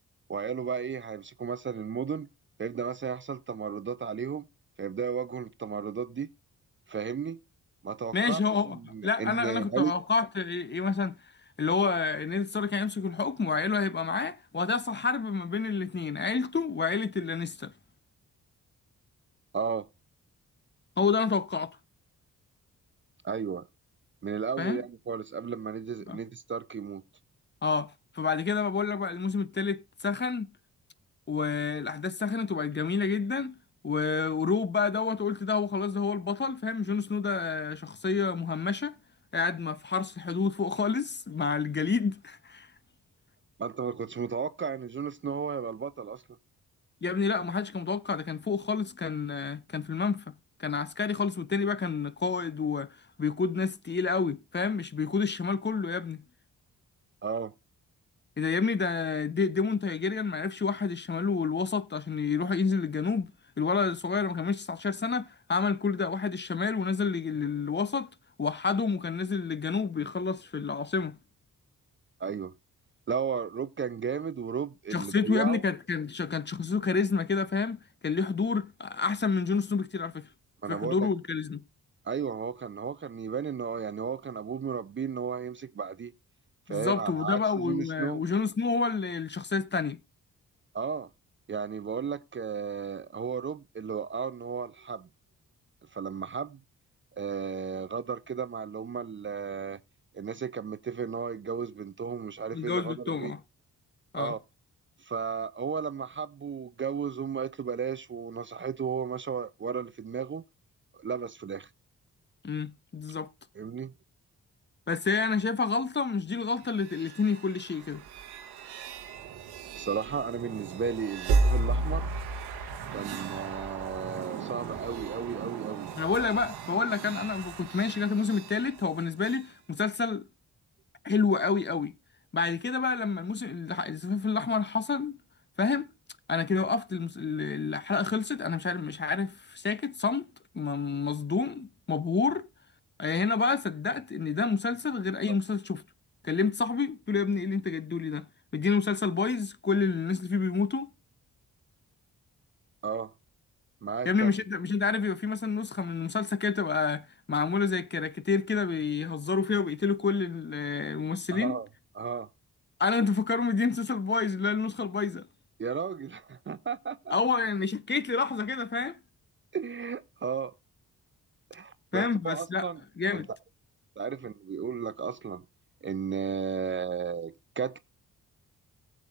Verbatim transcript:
وعياله بقى ايه هيمسكوا مثلا المدن، فيبدأ مثلا يحصل تمردات عليهم، فيبدأوا يواجهوا التمردات دي. فاهمني؟ ما ماشي. توقعتش هو ان لا، انا انا ان كنت ملك. توقعت ايه إيه مثلا، اللي هو نيد ستارك هيمسك الحكم وعيله هيبقى معاه، وهتحصل حرب ما بين الاتنين، عيلته وعيلة اللانستر. اه. هو ده انا توقعته. ايوه، من الاول فاهم؟ يعني خالص قبل ما نيد نيد ستارك يموت. اه. فبعد كده بقى بقول لك بقى الموسم التالت سخن، والاحداث سخنت وبقت جميله جدا. و- وروب بقى دوت، قلت ده هو خلاص، ده هو البطل. فاهم؟ جون سنو ده شخصيه مهمشه، قاعد ما في حرس الحدود فوق خالص مع الجليد. ما انت ما كنتش متوقع ان جون سنو هو هيبقى البطل اصلا. يا ابني لا، ما حدش كان متوقع. ده كان فوق خالص، كان كان في المنفى، كان عسكري خالص، والتاني بقى كان قائد وبيقود ناس تقيله قوي. فاهم؟ مش بيقود الشمال كله يا ابني. اه. ايه ده يا ابني؟ ده دي ديمون تايجيريان ما عرفش يوحد الشمال والوسط عشان يروح ينزل للجنوب. الولد الصغير ما كملش تسعة عشر سنة عمل كل ده، وحد الشمال ونزل لل- للوسط وحدهم، وكان نزل للجنوب بيخلص في العاصمة. ايوه. لا هو روب كان جامد، وروب اللي شخصيته يا ابني ضيعه. كانت كانت كانت شخصيته كاريزما كده. فاهم؟ كان ليه حضور احسن من جون سنو بكتير على فكرة، ما في انا بقول حضوره لك. والكاريزما. ايوه، هو كان هو كان يبان ان هو يعني هو كان ابوه مربيه ان هو هيمسك بعديه. فاهم؟ بالظبط. على وده بقى عكس جون و- سنو. وجون سنو هو اللي- الشخصية التانية. اه. يعني بقول لك آه هو روب اللي وقعه ان هو الحب. فلما حب آه غدر كده مع اللي هم ال- آه، الناس اللي كان متفق ان هو يتجوز بنتهم ومش عارف ايه اللي متجوز غدروا بيه. بالتوم. اه. اه. فهو لما حب واتجوز، هم قالت له بلاش ونصحته، وهو ماشي ورا اللي في دماغه، لبس في الاخر. امم بالظبط. فاهمني؟ بس هي انا شايفها غلطة، مش دي الغلطة اللي اللي تنهي كل شيء كده. الصراحة أنا بالنسبة لي الزفاف الأحمر كان آه، صعب أوي أوي أوي أوي. انا بقول لك بقى، بقول لك انا انا كنت ماشي لغايه الموسم الثالث، هو بالنسبه لي مسلسل حلو قوي قوي. بعد كده بقى لما الموسم الح- الزفاف الاحمر حصل، فاهم؟ انا كده وقفت، المس... ال- الحلقه خلصت، انا مش عارف مش عارف ساكت صمت، م- مصدوم مبهور. هنا بقى صدقت ان ده مسلسل غير اي مسلسل شفته. كلمت صاحبي قلت له يا ابني ايه اللي انت جدولي ده؟ مديني مسلسل بايظ كل الناس اللي فيه بيموتوا. أه، يا معاك ابني مش كم. انت مش انت عارف يبقى في مثلا نسخه من المسلسل كده تبقى معموله زي الكاريكاتير كده، بيهزروا فيها وبيقتلوا كل ال- الممثلين. أه أه. انا كنت فاكرهم مدين مسلسل بايظ، اللي هي النسخه البايظه. يا راجل. اول يعني شكيت لي لحظه كده. فاهم؟ أه. بس فاهم؟ هو بس لا، أصلا أنت جامد. عارف إن بيقول لك أصلا إن آه، كانت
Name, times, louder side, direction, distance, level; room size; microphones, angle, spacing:
voice 1, 0.3-2.3 2.6-4.5 4.8-6.3 6.9-7.4 7.8-8.4 8.7-9.9 19.5-19.9 23.2-23.7 24.2-27.0 43.6-46.2 57.2-57.5 72.2-72.5 73.1-75.6 80.6-81.1 82.0-86.1 86.7-88.2 90.7-91.1 91.5-95.1 95.9-96.6 97.2-99.8 100.1-103.3 104.1-104.4 105.0-110.4 110.9-111.7 113.6-113.9 119.8-122.1 122.9-125.9 145.3-145.4 152.8-153.1 153.8-154.3 161.3-161.7 161.9-162.3 165.6-167.1 169.5-170.5 171.5-172.8 173.1-173.2 174.0-175.4 175.8-177.8, right 6 dB, 30° right, 0.5 m, -34 dB
voice 2, 8.1-8.8 9.0-11.2 11.6-17.7 21.0-21.8 24.6-24.8 26.1-26.2 27.6-30.5 31.3-33.6 33.8-39.0 39.3-42.7 47.0-50.2 50.6-52.9 53.2-56.2 58.4-63.3 63.6-68.1 68.4-71.2 74.9-80.3 80.7-81.6 86.7-90.0 102.5-103.4 104.1-104.3 112.4-113.3 114.9-118.0 126.0-130.2 131.0-131.9 132.3-135.2 135.6-135.9 136.3-140.3 140.5-142.5 143.0-145.8 146.2-148.3 148.5-150.9 154.1-161.6 162.8-165.3 167.1-169.0 171.9-172.7 173.0-173.3, left 5 dB, 30° left, 0.8 m, -29 dB
sound 1, 116.6-129.5, right 3 dB, 90° right, 1.0 m, -34 dB
17.5 x 7.4 x 2.5 m
supercardioid pair, 45°, 37 cm